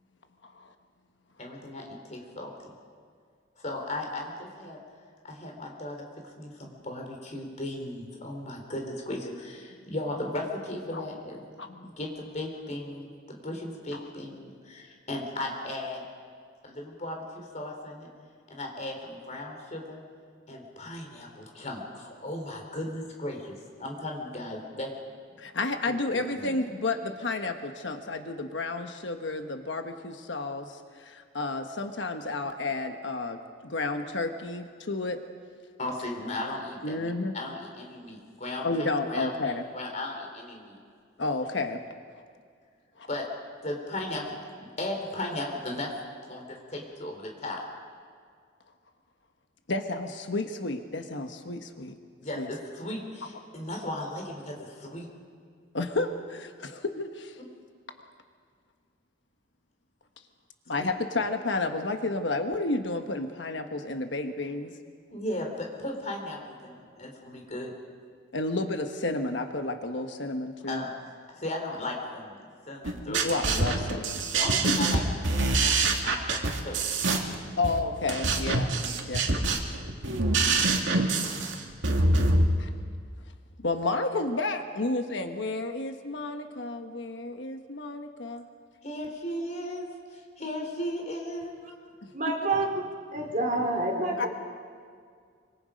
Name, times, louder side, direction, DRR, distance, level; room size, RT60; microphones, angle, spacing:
voice 1, 0.4-0.7 10.9-11.1 11.6-11.9 13.9-14.1 25.4-35.2 36.8-37.3 38.6-39.6 41.2-41.8 43.0-43.1 49.7-51.9 52.4-52.5 55.7-57.4 60.7-64.7 68.3-70.8 73.1-74.2 74.6-74.7 77.6-78.7 79.1-79.6 82.6-82.7 83.6-88.5 92.0-92.3 94.2-94.3, left 2 dB, 65° left, 6 dB, 1.2 m, -31 dB
voice 2, 1.4-2.7 3.6-4.8 5.2-6.0 6.4-11.4 11.8-16.0 16.6-18.1 18.5-20.0 20.5-24.9 25.9-26.5 35.8-40.8 43.1-43.2 43.6-44.2 44.6-45.9 46.3-47.6 52.2-55.1 60.7-60.9 65.1-67.7 70.7-70.9 71.3-73.3 73.6-73.8 74.3-75.0 75.3-77.0 80.8-80.9 88.8-91.6, left 1 dB, 40° left, 1 dB, 4.1 m, -36 dB
sound 1, 72.8-82.4, right 3 dB, 80° right, 2.5 m, -25 dB
voice 3, 92.1-92.7 93.1-94.3, right 2 dB, 45° right, -2 dB, 4.3 m, -27 dB
26.5 x 25.0 x 5.2 m, 2.1 s
head